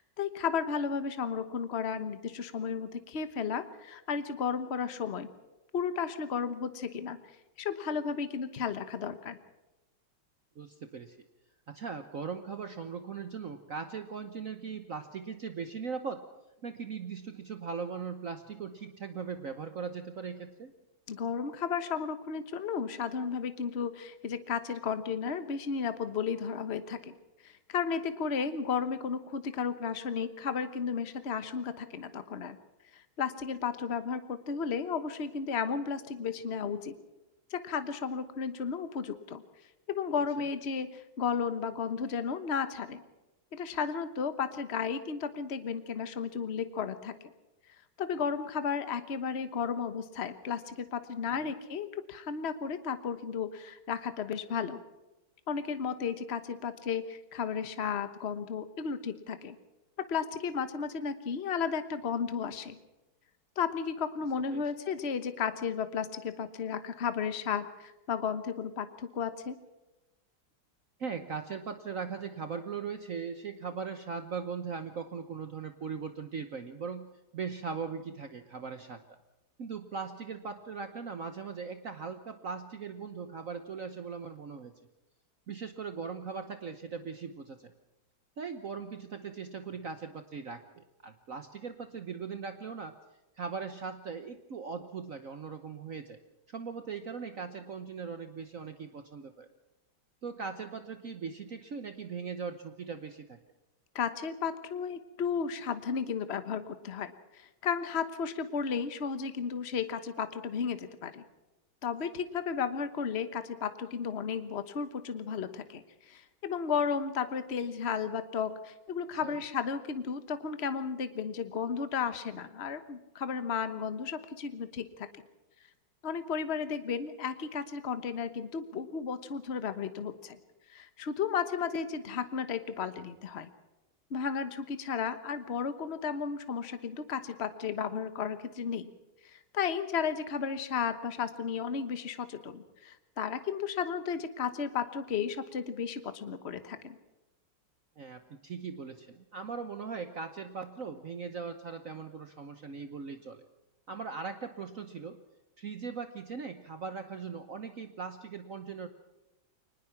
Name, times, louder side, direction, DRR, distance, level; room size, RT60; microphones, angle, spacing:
voice 1, 0.0-5.3 5.7-7.2 7.6-9.4 21.1-27.2 27.4-32.6 32.9-36.9 37.5-39.4 39.9-43.0 43.5-47.1 48.0-54.8 55.5-59.6 60.1-62.8 63.6-69.6 103.9-111.2 111.8-125.1 126.0-130.4 130.7-133.5 134.1-138.9 139.2-147.0, left 6 dB, 40° left, 10 dB, 1.2 m, -34 dB
voice 2, 10.6-11.3 11.7-16.2 16.6-20.7 51.3-51.5 64.5-64.6 71.0-79.0 79.6-84.7 85.5-87.7 88.4-92.9 93.4-96.2 96.5-99.5 100.2-103.4 119.2-119.3 148.0-153.4 153.9-155.2 155.6-158.9, right 5 dB, 50° right, 8 dB, 1.2 m, -39 dB
23.5 x 20.0 x 5.9 m, 1.0 s
omnidirectional pair, 2.2 m